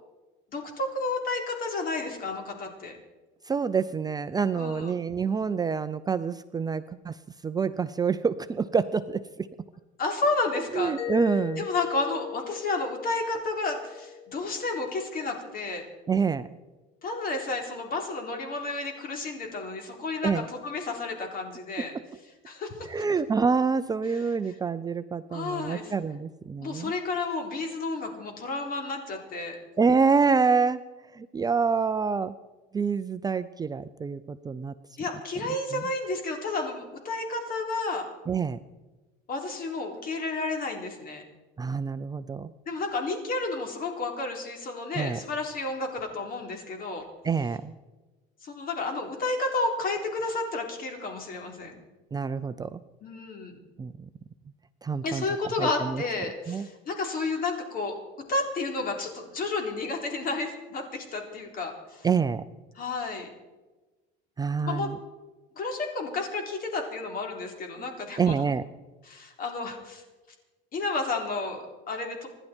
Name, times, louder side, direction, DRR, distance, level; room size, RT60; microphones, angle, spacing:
voice 1, 0.5-3.0 4.5-5.0 10.0-10.9 11.6-15.8 17.0-21.9 22.5-22.7 24.1-24.6 25.3-25.9 26.6-29.6 35.0-38.1 39.3-41.2 42.7-47.1 48.4-51.8 53.0-53.6 55.0-57.9 58.3-62.1 62.8-63.3 64.7-64.9 65.6-68.4 69.0-70.0 70.7-72.3, left 3 dB, 45° left, 3 dB, 3.8 m, -31 dB
voice 2, 3.5-7.1 7.4-9.5 10.7-11.7 16.1-16.5 20.2-20.5 22.9-26.9 29.8-30.8 31.1-32.3 32.7-34.7 35.7-35.8 38.3-38.6 41.6-42.5 45.0-45.2 47.2-47.7 52.1-52.8 53.8-53.9 54.8-55.2 55.6-56.0 56.5-56.7 62.0-62.4 64.4-65.0 68.2-68.6, right 5 dB, 20° right, 11 dB, 0.5 m, -27 dB
Mallet percussion, 11.0-15.6, left 8 dB, 80° left, 2.2 m, -39 dB
26.5 x 11.0 x 4.5 m, 1.2 s
cardioid pair, 125°, 21 cm